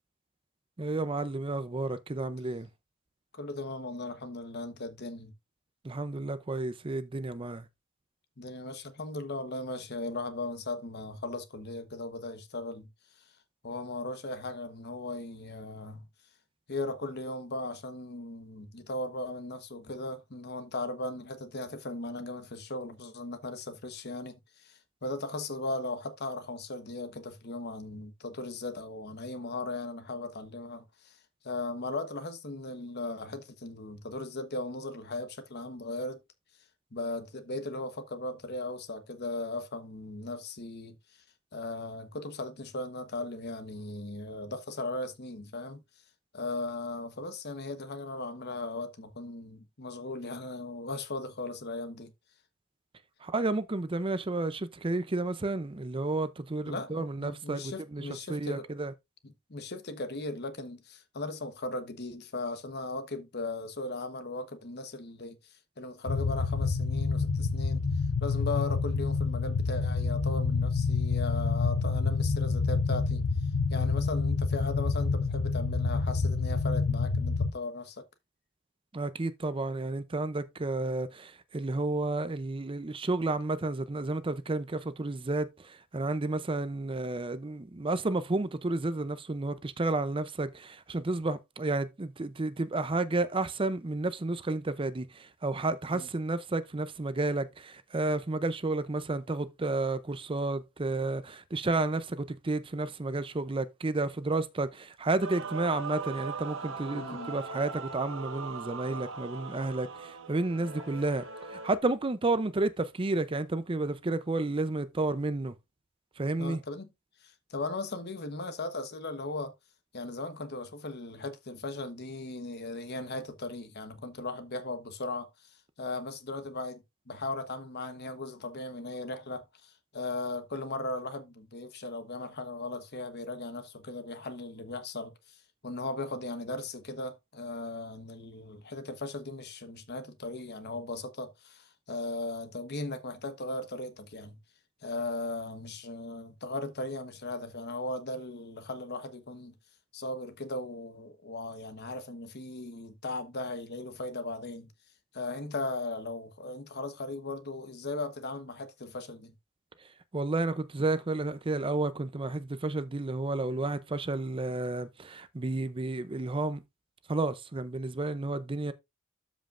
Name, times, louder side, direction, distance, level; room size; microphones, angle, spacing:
voice 1, 0.8-2.7 5.8-7.7 53.2-58.9 78.9-115.5 116.2-116.6 160.1-166.6 167.1-168.7, right 2 dB, 25° right, 0.5 m, -31 dB
voice 2, 3.3-5.3 8.4-12.9 13.6-16.1 16.7-31.2 31.4-36.2 36.9-41.0 41.5-45.8 46.3-52.1 56.6-58.7 59.2-67.8 68.2-73.2 73.7-78.0 95.9-96.1 106.9-107.3 116.4-116.9 117.2-119.5 119.9-125.5 125.8-135.4 135.6-144.4 144.8-149.5 149.9-154.7 155.1-159.3, left 2 dB, 50° left, 1.1 m, -37 dB
sound 1, 66.1-77.5, left 4 dB, 85° left, 0.7 m, -28 dB
Male singing / Female singing / Musical instrument, 105.2-111.8, right 5 dB, 60° right, 1.4 m, -40 dB
13.0 x 5.3 x 2.5 m
head